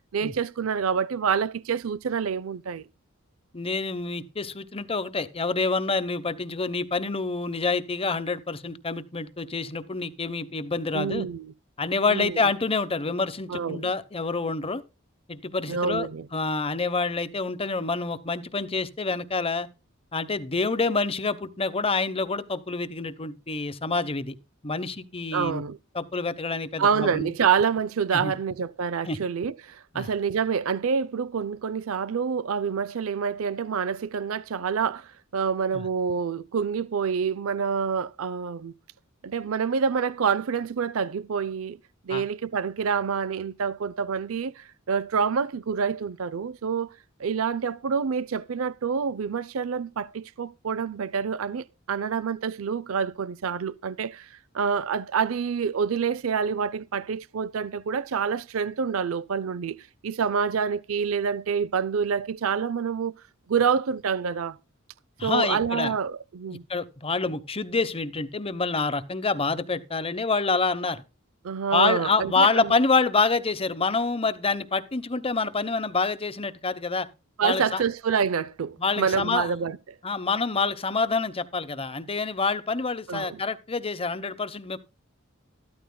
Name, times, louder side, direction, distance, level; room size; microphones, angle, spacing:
voice 1, 0.1-2.8 10.9-11.5 12.1-12.4 13.5-13.9 15.7-16.3 25.3-25.8 26.8-38.7 39.2-41.8 42.1-46.9 47.2-59.8 60.0-63.1 63.5-64.6 65.2-66.6 71.4-72.7 77.4-80.0 83.1-83.4, right 6 dB, 75° right, 0.5 m, -27 dB
voice 2, 3.5-11.3 11.8-14.8 15.3-19.7 20.1-24.3 24.6-25.6 25.9-27.3 28.1-28.3 29.0-29.2 29.9-30.1 42.1-42.2 65.2-65.9 66.5-71.0 71.7-77.1 77.4-77.8 78.8-79.5 80.0-84.8, left 4 dB, 30° left, 1.0 m, -27 dB
13.5 x 13.0 x 2.2 m
head